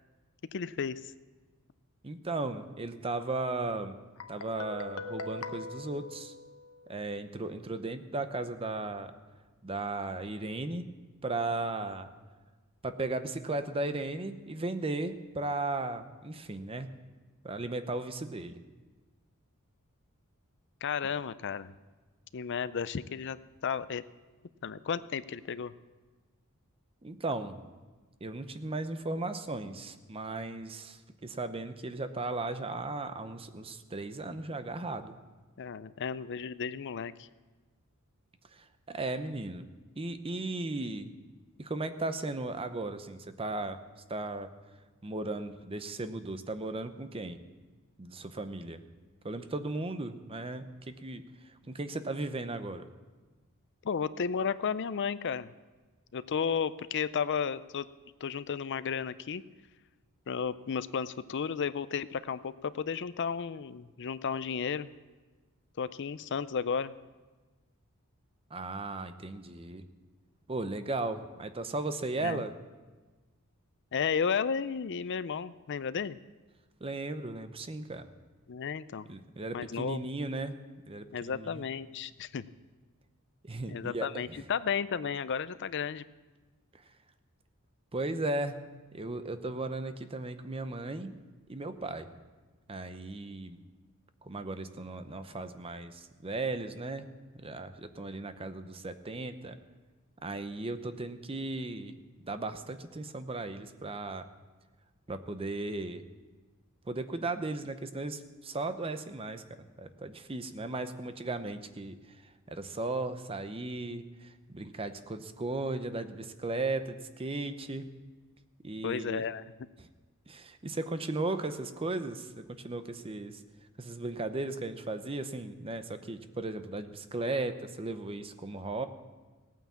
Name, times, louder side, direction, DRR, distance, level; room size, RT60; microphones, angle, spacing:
voice 1, 0.5-1.1 20.8-21.7 22.3-23.4 23.6-24.0 24.6-25.7 35.6-37.3 53.8-55.5 56.1-57.9 58.2-59.4 60.3-64.9 65.8-66.9 72.2-72.4 73.9-76.2 78.5-79.1 79.5-80.0 81.1-82.4 83.7-86.0 118.8-119.4, left 6 dB, 55° left, 15 dB, 0.5 m, -33 dB
voice 2, 2.0-4.0 4.3-6.3 6.9-9.1 9.6-10.9 11.2-12.1 12.8-16.9 17.4-18.6 27.0-27.6 28.2-35.2 38.5-39.7 40.0-41.1 41.6-43.8 44.1-44.5 45.0-47.4 48.0-48.8 49.2-52.9 68.5-69.8 70.5-72.5 76.8-78.1 79.1-80.6 80.9-81.6 83.4-84.4 86.7-86.8 87.9-88.6 88.9-91.2 91.5-92.1 92.7-93.6 94.2-97.1 97.3-99.6 100.2-104.3 105.1-106.1 106.8-117.9 118.6-119.2 119.8-119.9 120.3-123.4 123.8-128.9, right 2 dB, 25° right, 10 dB, 0.7 m, -36 dB
Guitar, 4.2-7.0, left 3 dB, 85° left, 0.9 m, -41 dB
17.0 x 9.2 x 7.2 m, 1.3 s
head